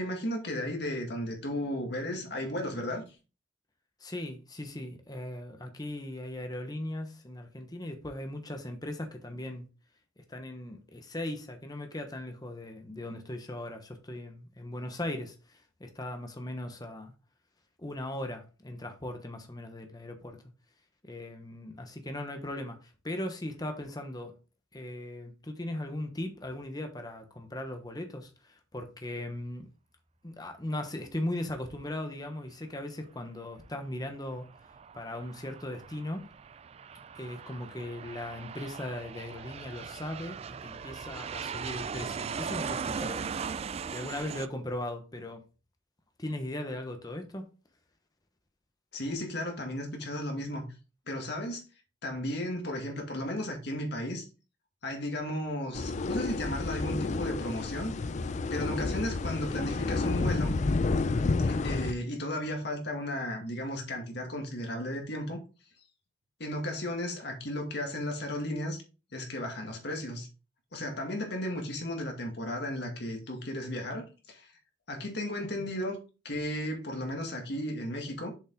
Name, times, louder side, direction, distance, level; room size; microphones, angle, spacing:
voice 1, 0.0-3.0 48.9-50.6 51.1-51.6 52.0-54.3 54.8-58.0 58.5-60.6 61.4-65.4 66.4-68.8 69.1-70.3 70.7-74.5 74.9-76.0 76.2-78.3, left 1 dB, 60° left, 2.1 m, -34 dB
voice 2, 4.0-9.7 10.3-17.1 17.8-20.4 21.0-24.3 24.7-29.7 30.2-34.5 34.9-36.2 37.1-43.2 43.9-45.4 46.2-47.5 75.6-75.7, left 1 dB, 20° left, 1.1 m, -38 dB
Aircraft, 34.3-44.5, right 6 dB, 35° right, 0.3 m, -39 dB
sound 1, 55.7-61.9, left 3 dB, 40° left, 0.4 m, -30 dB
7.1 x 5.2 x 3.9 m
head